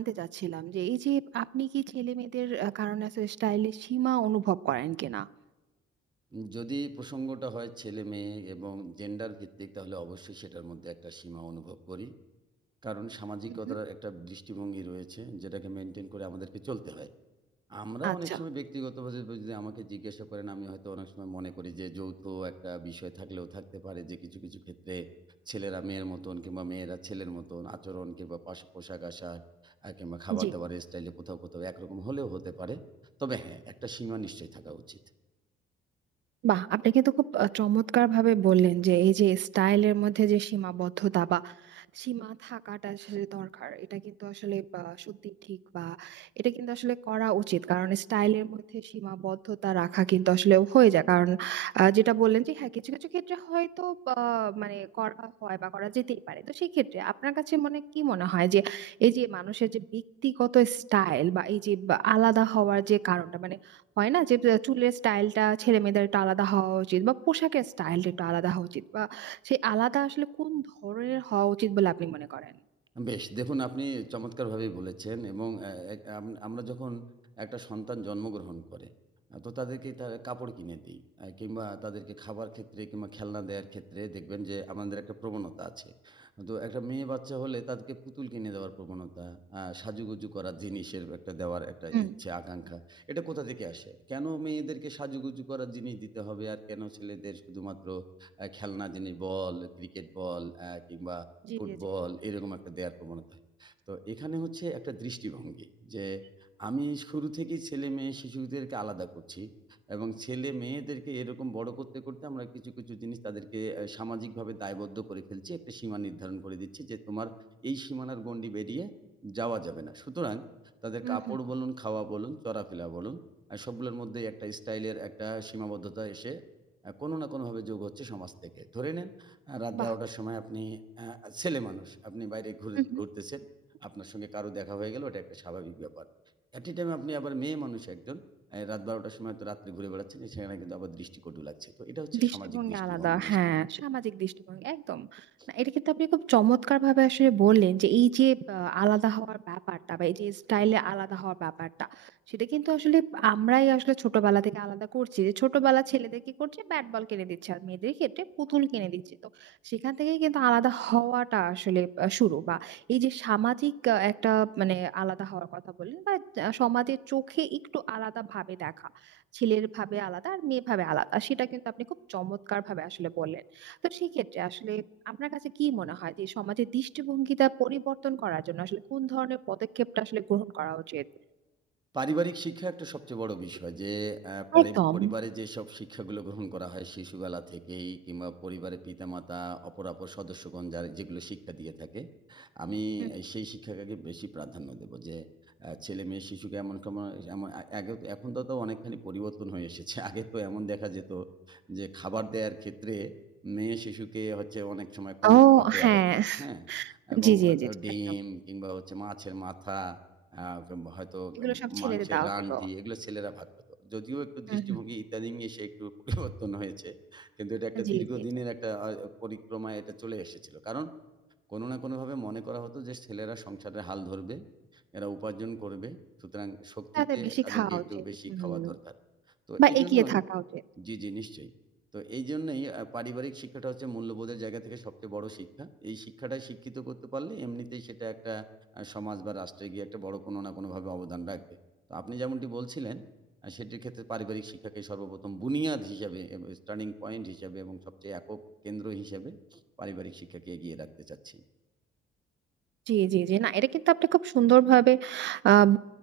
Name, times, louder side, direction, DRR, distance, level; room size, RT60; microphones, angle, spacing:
voice 1, 0.0-5.3 13.5-13.8 18.0-18.4 30.3-30.5 36.4-45.0 45.2-63.6 64.0-72.5 91.9-92.1 101.5-101.8 121.0-121.4 129.7-129.9 132.8-133.0 142.1-145.2 145.5-159.0 159.4-168.7 169.3-171.6 172.1-181.0 184.5-185.1 193.0-193.1 205.2-207.7 211.4-212.7 214.5-214.8 217.8-218.2 226.9-228.7 229.6-230.6 252.9-255.8, right 13 dB, 65° right, 22 dB, 0.5 m, -26 dB
voice 2, 6.3-12.1 12.8-17.1 17.7-25.1 25.5-32.8 33.2-35.0 72.9-77.0 77.4-78.9 79.3-101.3 101.6-106.2 106.6-109.5 109.9-117.3 117.6-118.9 119.2-120.4 120.8-123.2 123.5-126.4 126.8-133.4 133.8-136.0 136.5-138.2 138.5-143.6 145.4-145.5 181.9-195.3 195.6-203.1 203.4-210.0 210.3-213.5 213.8-220.9 221.5-224.4 224.7-228.9 229.5-230.2 230.8-231.5 231.9-238.5 238.7-241.4 241.9-243.0 243.4-251.4, right 3 dB, 20° right, 11 dB, 1.2 m, -38 dB
14.5 x 11.5 x 8.5 m, 1.2 s
cardioid pair, 90°, 20 cm